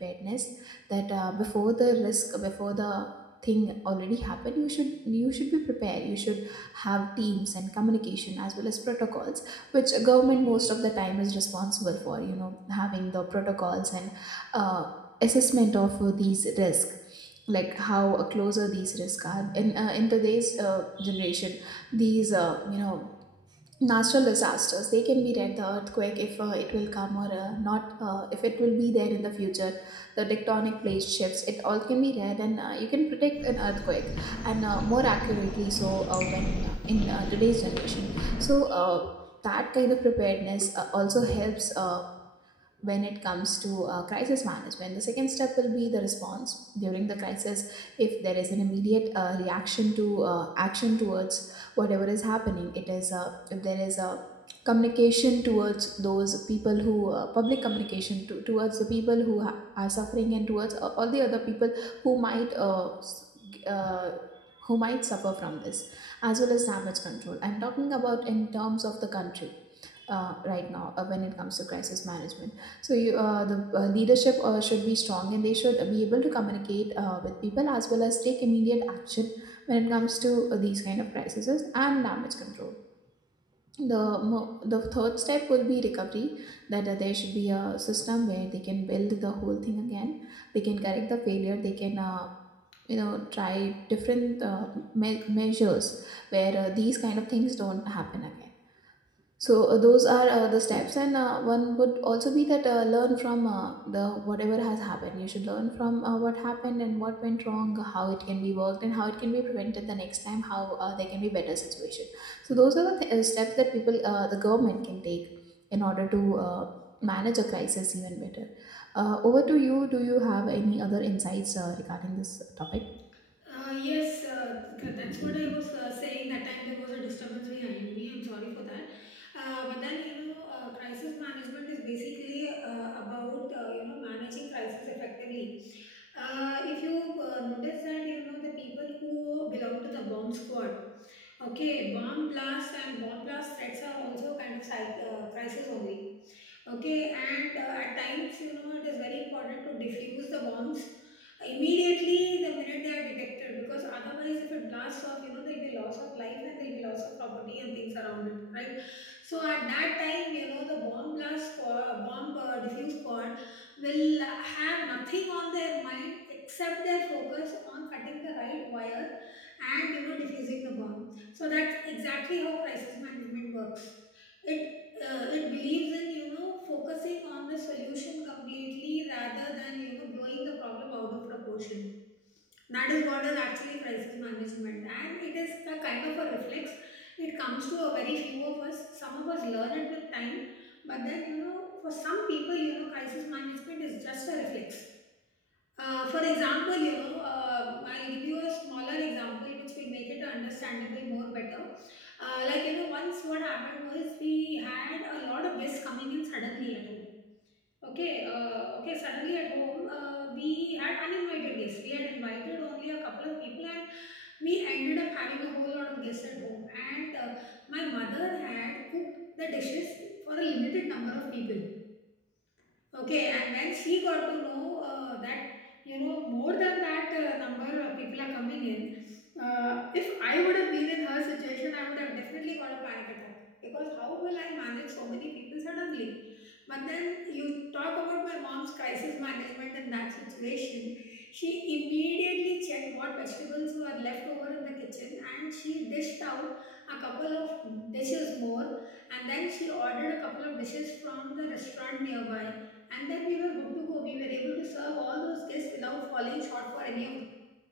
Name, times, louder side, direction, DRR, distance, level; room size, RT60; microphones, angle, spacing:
voice 1, 0.0-3.1 3.4-14.9 15.2-16.8 17.1-23.1 23.8-39.1 39.4-42.0 42.8-54.2 54.7-63.1 63.4-64.2 64.6-69.5 69.8-82.8 83.8-92.3 92.9-98.5 99.4-115.3 115.7-116.7 117.0-122.8 124.8-125.6, right 3 dB, 20° right, 7 dB, 0.3 m, -28 dB
sound 1, 33.3-38.5, left 1 dB, 25° left, 0.8 m, -33 dB
voice 2, 123.4-140.7 141.0-174.7 174.9-181.9 182.7-194.8 195.8-207.0 207.8-221.7 222.9-225.5 225.8-233.3 233.6-252.5 252.9-257.2, left 1 dB, 70° left, -2 dB, 1.6 m, -35 dB
10.5 x 6.2 x 2.5 m, 1.1 s
head